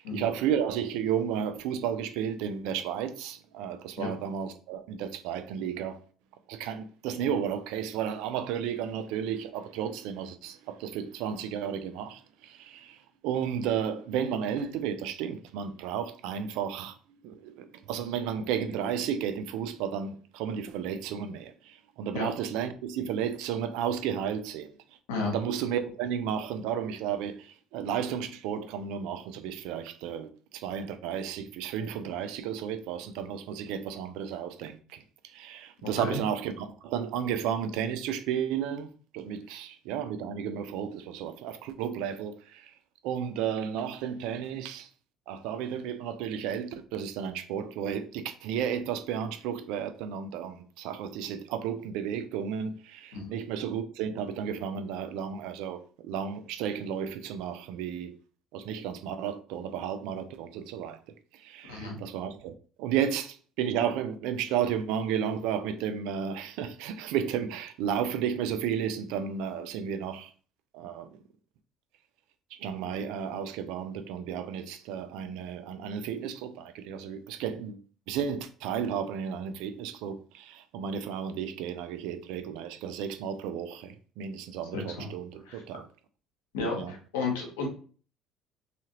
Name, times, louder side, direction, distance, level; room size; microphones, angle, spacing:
voice 1, 0.0-6.0 6.5-13.0 13.2-17.0 17.2-24.7 25.2-35.0 35.3-42.7 43.0-44.9 45.3-58.2 58.5-61.0 61.3-62.5 62.8-70.3 70.7-71.2 72.5-77.8 78.1-85.9 86.8-86.9, right 8 dB, 75° right, 0.3 m, -33 dB
voice 2, 35.8-36.2 53.1-53.3 61.7-62.0 84.7-85.1 85.4-85.6 86.5-87.7, left 3 dB, 90° left, 0.8 m, -32 dB
2.8 x 2.4 x 2.9 m
supercardioid pair, 75°, 0 cm